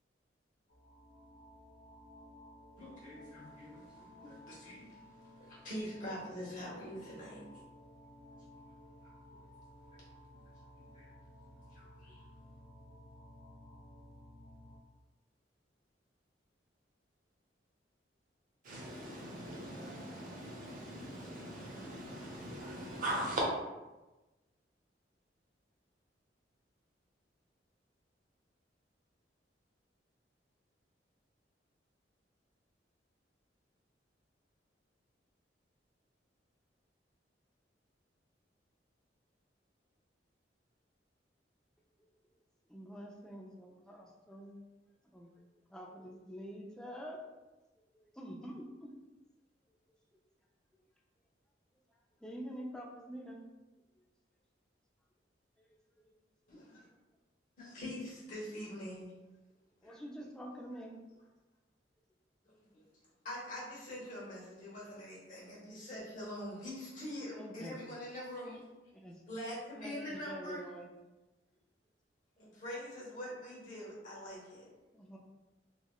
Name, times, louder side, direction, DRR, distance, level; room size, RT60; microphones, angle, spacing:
sound 1, 0.7-14.8, left 1 dB, 70° left, 0.6 m, -56 dB
voice 1, 2.8-7.4 10.3-10.4 10.8-11.0 11.7-12.2 56.5-56.9 57.6-59.1 59.8-60.0 62.7-62.8 63.2-68.6 69.3-70.6 72.4-74.7, left 1 dB, 45° left, -6 dB, 1.1 m, -44 dB
voice 2, 18.6-23.5, right 1 dB, 45° right, -4 dB, 0.8 m, -40 dB
voice 3, 42.7-44.7 45.1-45.3 45.7-47.3 47.9-48.9 50.7-50.8 51.9-53.4 54.0-54.1 55.6-55.7 56.0-56.1 59.8-60.9 67.3-67.8 68.9-69.2 69.8-70.9 74.9-75.2, equal, 5° left, -1 dB, 0.3 m, -47 dB
3.5 x 2.2 x 2.2 m, 1.1 s
head